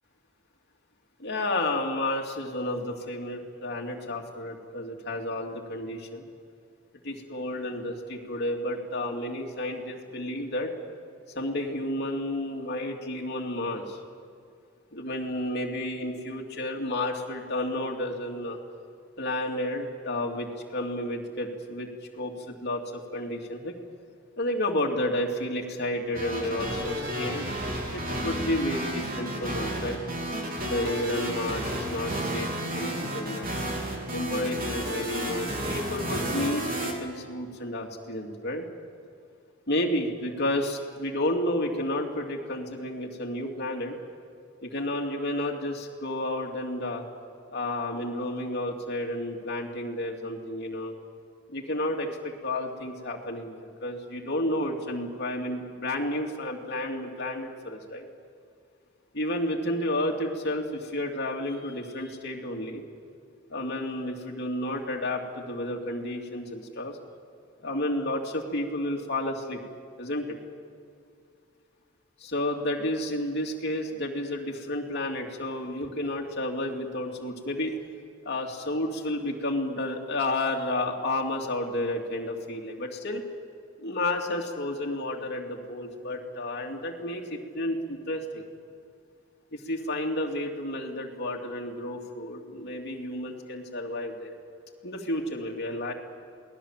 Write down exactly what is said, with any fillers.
Yeah, Mars is one of the favorite planets after it because it has all the condition. It is cold and dusty today, but uh, many scientists believe that someday human might live on Mars. I mean, maybe in future Mars will turn out as a uh, planet uh, which come which gets which copes with lots of conditions. Like I think about that, I feel excited and also scared. It could be very different from Earth, right? The air on Mars is not very safe and temperature is very low. So people would need special suits and oxygen, right? Maybe because we don't know, we cannot predict considering it's a new planet. You cannot, you cannot just go out and uh, uh, I mean roaming outside and planting there something. You know, you cannot expect all things happening there because you don't know. It's an I mean brand new fa- plan planet for us, right? Even within the Earth itself, if you are traveling to different state only, I mean, if you do not adapt to the weather conditions and stuff, I mean, lots of people will fall asleep, isn't it? So that is in this case, that is a different planet. So you cannot survive without suits. Maybe uh, suits will become the, our uh, armors out there. I kind of feel like, but still, Mars has frozen water at the poles, but uh, and that makes it interesting. If we find a way to melt that water and grow food, maybe humans can survive there in the future. Maybe I like.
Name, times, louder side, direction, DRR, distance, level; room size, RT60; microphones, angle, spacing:
voice 1, 1.2-6.2 7.0-10.7 11.3-14.0 14.9-18.6 19.2-23.8 24.4-27.5 27.9-30.0 30.6-33.5 34.1-38.7 39.7-44.0 44.6-47.0 47.5-50.9 51.5-58.0 59.1-62.8 63.5-67.0 67.6-69.6 70.0-70.4 72.2-77.7 78.2-83.2 83.8-88.4 89.5-94.3 94.8-95.9, left 1 dB, 55° left, 0 dB, 2.8 m, -31 dB
sound 1, 26.1-36.9, right 1 dB, 45° right, 3.7 m, -32 dB
28.0 x 19.5 x 7.5 m, 2.3 s
head